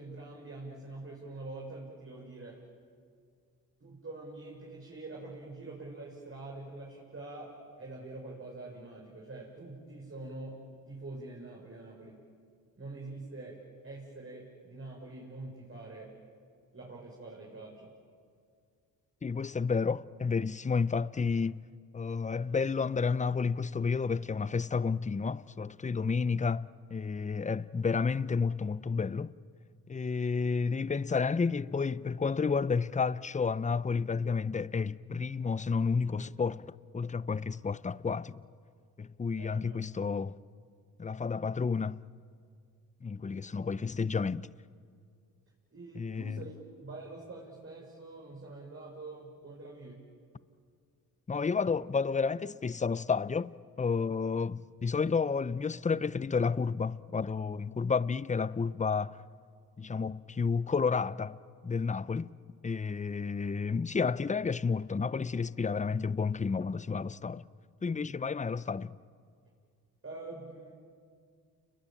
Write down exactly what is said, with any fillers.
Entrambi, anche se non per una volta, ti devo dire, tutto l'ambiente che c'era proprio in giro per le strade, per la città, è davvero qualcosa di magico. Cioè, tutti sono tifosi del Napoli a Napoli. Non esiste essere di Napoli e non tifare la propria squadra di calcio. Sì, questo è vero, è verissimo, infatti eh, è bello andare a Napoli in questo periodo perché è una festa continua, soprattutto di domenica, e è veramente molto molto bello. E devi pensare anche che poi per quanto riguarda il calcio a Napoli praticamente è il primo, se non unico sport, oltre a qualche sport acquatico, per cui anche questo la fa da padrona in quelli che sono poi i festeggiamenti. E tu E- sei, vai allo stadio spesso, non sei mai andato, come te la vivi? No, io vado, vado veramente spesso allo stadio. Eh, di solito il mio settore preferito è la curva. Vado in curva B, che è la curva, diciamo, più colorata del Napoli. E sì, l'attività mi piace molto. A Napoli si respira veramente un buon clima quando si va allo stadio. Tu invece vai mai allo stadio? Uh,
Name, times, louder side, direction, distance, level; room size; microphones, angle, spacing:
voice 1, 0.0-2.7 3.8-12.2 12.8-16.2 16.7-17.9 39.4-39.8 45.7-50.1 70.0-70.7, right 2 dB, 35° right, 6.3 m, -45 dB
voice 2, 19.2-21.6 21.9-29.3 29.9-36.6 36.9-38.3 39.0-40.3 41.0-42.0 43.0-44.5 46.0-46.4 51.3-59.2 59.8-62.3 62.6-67.4 67.8-69.0, left 5 dB, 20° left, 0.6 m, -31 dB
29.5 x 21.5 x 9.0 m
supercardioid pair, 65°, 39 cm